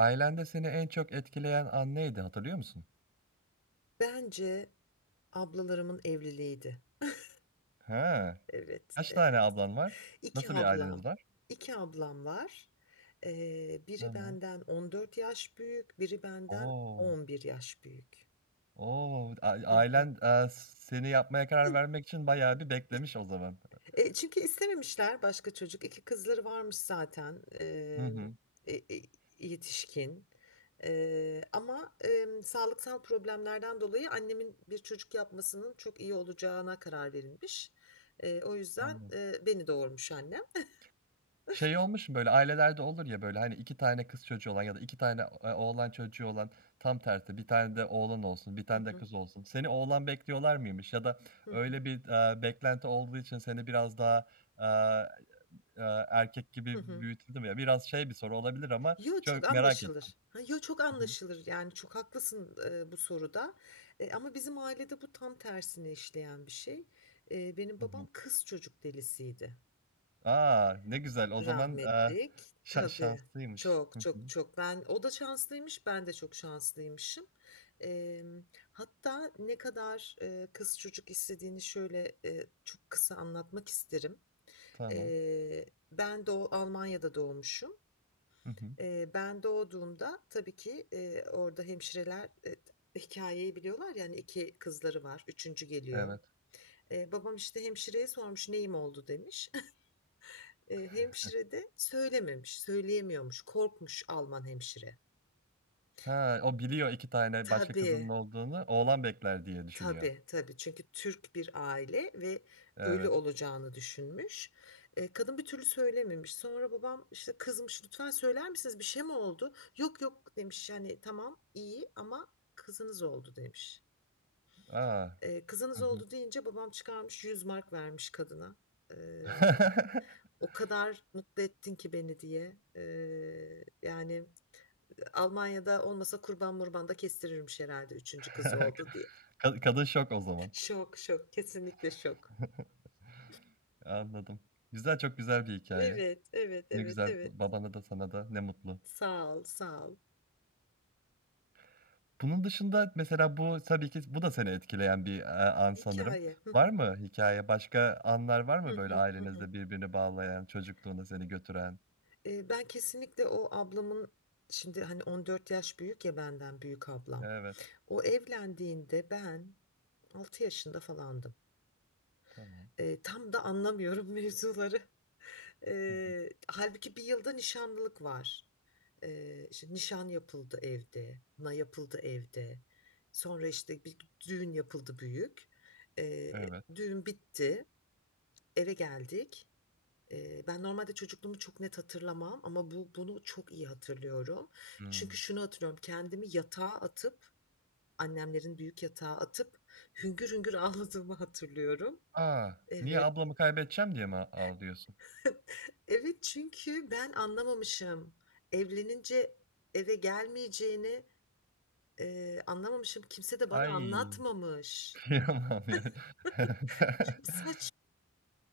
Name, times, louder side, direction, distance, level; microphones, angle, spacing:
voice 1, 0.0-2.7 7.9-8.4 9.0-9.9 10.5-11.2 14.0-14.3 16.5-17.1 18.8-23.6 28.0-28.3 38.8-39.0 41.5-46.5 46.8-54.2 54.6-55.3 55.8-59.0 59.3-59.8 61.0-61.1 67.9-68.1 70.2-72.1 72.7-73.7 84.8-85.1 88.5-88.8 95.9-96.2 106.1-107.6 107.9-110.1 112.8-113.1 124.7-125.1 125.9-126.0 129.2-130.1 138.2-138.7 139.4-140.5 143.1-143.3 143.9-144.4 144.7-146.0 146.7-148.8 152.2-156.2 156.5-161.8 167.2-167.5 172.4-172.7 186.3-186.6 194.8-195.1 202.1-202.5 202.8-204.8 213.5-214.1 214.9-215.8 216.4-217.5, right 3 dB, 45° right, 7.3 m, -32 dB
voice 2, 4.0-4.7 5.3-7.4 8.5-8.8 9.1-9.2 9.9-11.0 11.5-12.6 13.0-18.0 19.7-20.1 21.6-21.8 23.9-28.3 28.7-29.1 29.4-40.7 41.5-41.6 48.7-49.1 51.5-51.8 56.7-57.1 59.0-69.6 71.4-72.3 72.7-73.2 73.6-84.2 84.5-87.8 88.8-92.6 92.9-96.2 96.5-99.7 100.2-104.9 106.0-106.1 107.5-108.1 109.7-122.3 122.6-123.8 125.2-128.6 128.9-129.4 130.4-134.6 135.0-139.1 140.5-142.2 143.3-143.4 145.7-147.3 149.0-150.0 155.8-156.7 158.6-159.5 162.2-164.1 164.5-167.3 167.5-169.5 170.1-171.3 172.3-172.5 172.8-174.9 175.2-178.4 179.0-182.6 183.1-184.0 184.2-185.3 185.6-187.6 188.6-189.4 190.1-197.2 198.0-202.0 202.7-203.0 204.4-204.5 205.0-208.1 208.5-209.4 209.7-211.1 212.0-215.0 215.7-215.8 216.2-216.3 216.7-216.8 217.4-217.7, left 3 dB, 85° left, 5.8 m, -38 dB
head